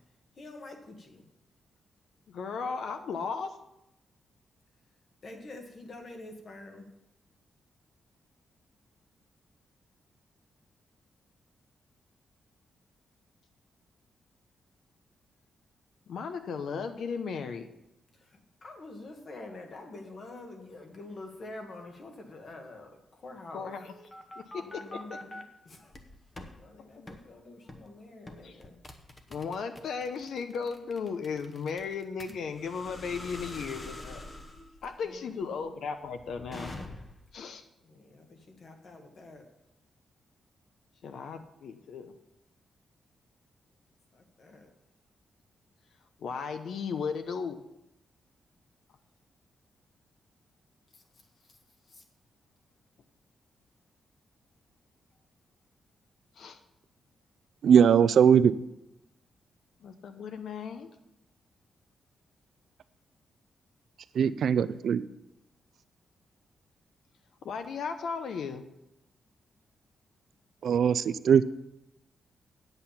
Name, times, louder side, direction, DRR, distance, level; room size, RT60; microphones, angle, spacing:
voice 1, 0.3-1.2 5.2-6.9 18.1-23.7 24.6-26.0 26.6-28.8 35.0-35.7 37.8-39.5 44.1-44.7 50.9-51.0 51.4-51.6 51.8-52.0, left 2 dB, 40° left, 4 dB, 1.5 m, -47 dB
voice 2, 2.3-3.6 16.1-17.7 23.5-23.9 24.4-25.2 28.4-28.6 29.3-34.3 34.8-36.7 37.3-37.6 41.0-42.1 46.2-47.6 56.4-56.6 59.8-60.9 67.4-68.6, left 5 dB, 70° left, 8 dB, 0.8 m, -36 dB
sound 1, 23.7-25.4 25.9-26.5 27.1-27.2 27.7-27.9 28.3-37.3, left 1 dB, 20° left, 0.9 m, -45 dB
voice 3, 57.6-58.5 64.2-65.0 70.6-71.4, right 7 dB, 65° right, 15 dB, 0.4 m, -20 dB
9.0 x 8.2 x 5.7 m, 0.87 s
wide cardioid pair, 160°, 0 cm